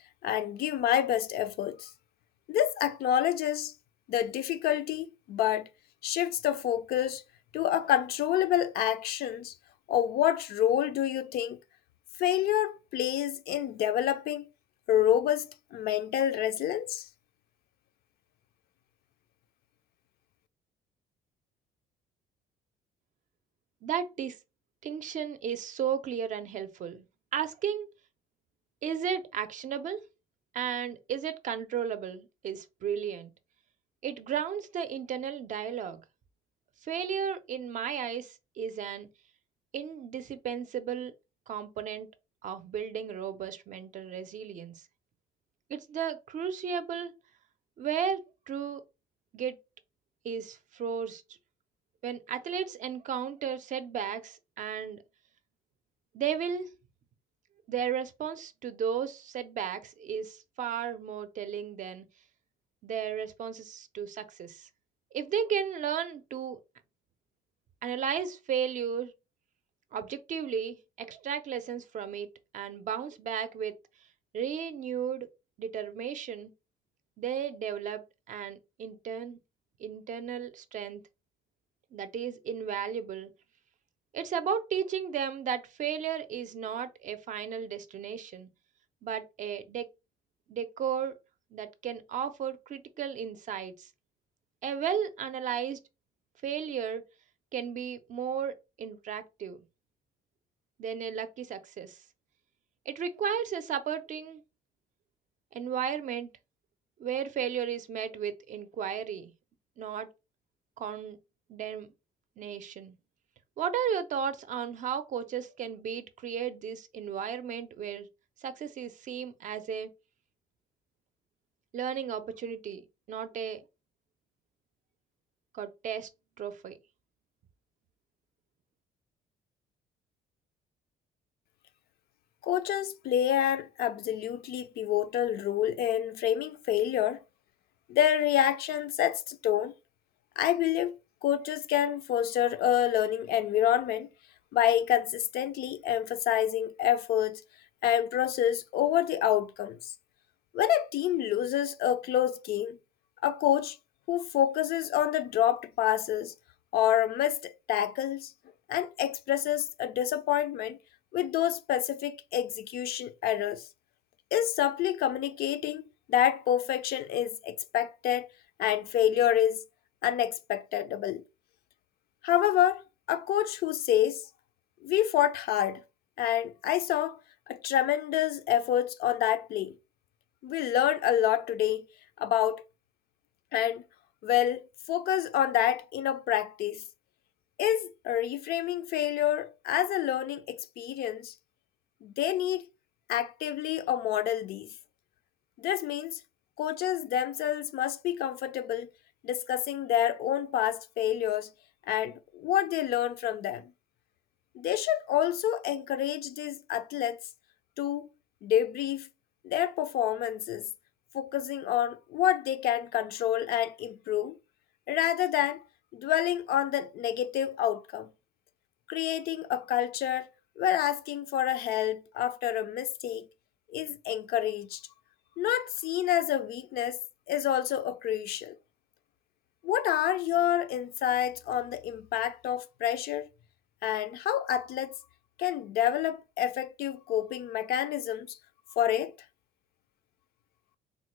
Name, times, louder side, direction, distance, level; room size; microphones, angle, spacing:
voice 1, 0.2-1.9 2.5-3.7 4.1-5.7 6.0-7.2 7.5-9.5 9.9-11.6 12.2-14.5 14.9-17.1 132.4-137.2 137.9-139.7 140.4-144.1 144.5-147.4 147.8-149.9 150.5-152.8 153.2-153.8 154.1-156.3 156.7-158.3 158.7-160.8 161.1-163.6 164.3-165.8 166.1-168.3 168.6-169.6 170.0-171.2 172.2-172.8 173.1-174.2 174.8-175.8 176.2-177.2 177.5-179.7 180.4-181.8 182.2-182.6 183.5-183.8 184.2-186.8 187.6-191.3 192.0-192.6 193.1-194.7 195.6-196.2 196.6-198.9 199.2-201.5 201.9-203.7 204.6-207.2 207.8-208.1 208.4-209.1 209.4-210.6 211.1-214.3 214.9-215.6 215.9-218.1 218.9-220.3 220.6-223.2 223.7-224.8 225.4-227.0 227.3-228.5 229.6-233.2 233.8-234.9 235.4-238.4 238.8-239.1, left 11 dB, 65° left, 0.4 m, -28 dB
voice 2, 23.8-24.4 24.8-27.0 27.3-27.9 28.8-30.0 30.5-33.3 34.0-36.0 36.8-39.1 39.7-41.1 41.5-42.1 42.4-44.7 45.7-47.1 47.8-48.2 48.5-48.8 49.3-49.6 50.2-51.2 52.0-55.0 56.1-56.7 57.7-62.1 62.8-64.7 65.1-66.6 67.8-69.1 69.9-72.3 72.5-73.7 74.3-75.3 75.6-76.5 77.2-79.4 79.8-81.0 81.9-83.3 84.1-88.5 89.0-89.9 90.5-91.1 91.5-93.9 94.6-95.8 96.4-97.0 97.5-99.6 100.8-102.0 102.9-104.4 105.5-106.3 107.0-109.3 109.8-110.1 110.8-111.2 111.5-111.9 112.4-112.9 113.6-118.1 118.4-119.9 121.7-122.8 123.1-123.6 125.5-126.1 126.4-126.8, right 8 dB, 50° right, 0.5 m, -34 dB
3.6 x 2.1 x 3.0 m
cardioid pair, 110°, 17 cm